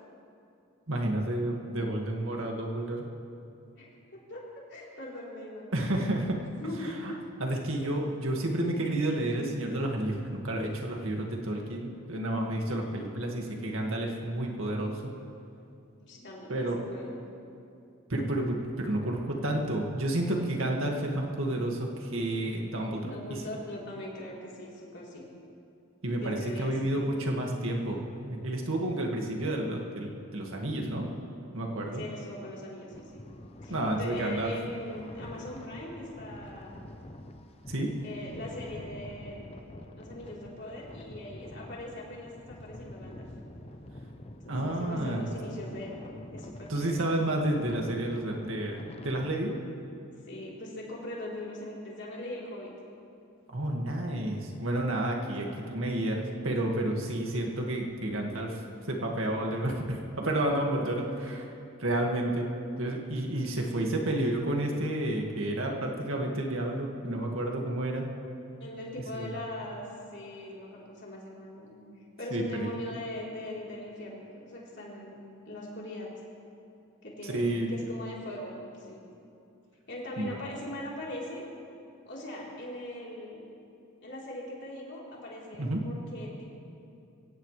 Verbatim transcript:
Imagínate de, de Voldemort a Dumbledore. Perdón, me imaginé. Antes que yo, yo siempre me he querido leer El Señor de los Anillos, que nunca lo he hecho, los libros de Tolkien. Nada más me he visto las películas y sé que Gandalf es muy poderoso. Sí, Gandalf es Pero, súper. pero, pero, pero no conozco tanto. Yo siento que Gandalf es más poderoso que Dumbledore. Y, sí- Dumbledore, yo también creo que sí, súper sí. y me Diez de parece que ha diez. vivido mucho más tiempo. Él estuvo como que al principio de, lo- de- de los anillos, ¿no? No me Sí, él acuerdo. estuvo con los anillos, sí, sí. No, entonces De, Gandalf. en Amazon Prime está ¿Sí? eh, la serie de Los Anillos de Poder y ahí es- aparece, apenas está apareciendo Gandalf. Entonces se muestran los Ah, inicios de él. Es súper tú sí chévere. sabes más de, de la serie de los de, de- ¿te las has leído? Sí, pues te compré los de Los Anillos, ya me leí El Hobbit. Oh, nice. Bueno, nada, aquí, aquí tú me guías, pero, pero sí siento que, que Gandalf se papeó a Voldemort. Ah, perdón, a Dumbledore, realmente. Entonces, y, y se fue y se peleó con este que era prácticamente el diablo, no me acuerdo cómo era. El, el tipo de Ese. las, sí, no me acuerdo cómo se llama ese demonio. Pero es Sí, un pero demonio de, del del infierno, o sea, que está en, el- en la oscuridad, que tiene, que es sí, como de fuego, sí. Él también bueno. aparece, ese man aparece, o sea, en el, en la serie que te digo, aparece Ujú. porque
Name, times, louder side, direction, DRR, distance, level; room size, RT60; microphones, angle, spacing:
voice 1, 0.9-3.1 5.7-6.4 7.0-7.1 7.4-15.1 16.5-16.8 18.1-23.4 26.0-31.1 31.5-32.0 33.7-34.5 37.7-37.9 44.5-45.2 46.7-49.6 53.5-61.5 61.8-62.5 62.8-68.1 69.1-69.3 72.3-72.7 77.2-77.7 80.2-80.4 85.6-85.8, right 1 dB, 65° right, 0 dB, 2.0 m, -30 dB
voice 2, 4.3-5.9 6.6-7.3 12.8-13.1 16.1-17.1 23.0-25.3 26.1-26.7 31.9-33.2 33.6-36.8 38.0-39.5 39.9-43.3 44.4-46.0 46.3-47.0 50.3-52.7 55.4-55.5 68.6-76.1 77.0-79.0 79.9-81.5 82.1-83.4 84.0-86.6, left 1 dB, 50° left, -5 dB, 3.8 m, -41 dB
sound 1, 32.9-49.3, left 1 dB, 25° left, 0.8 m, -47 dB
23.5 x 17.0 x 3.3 m, 2.6 s
head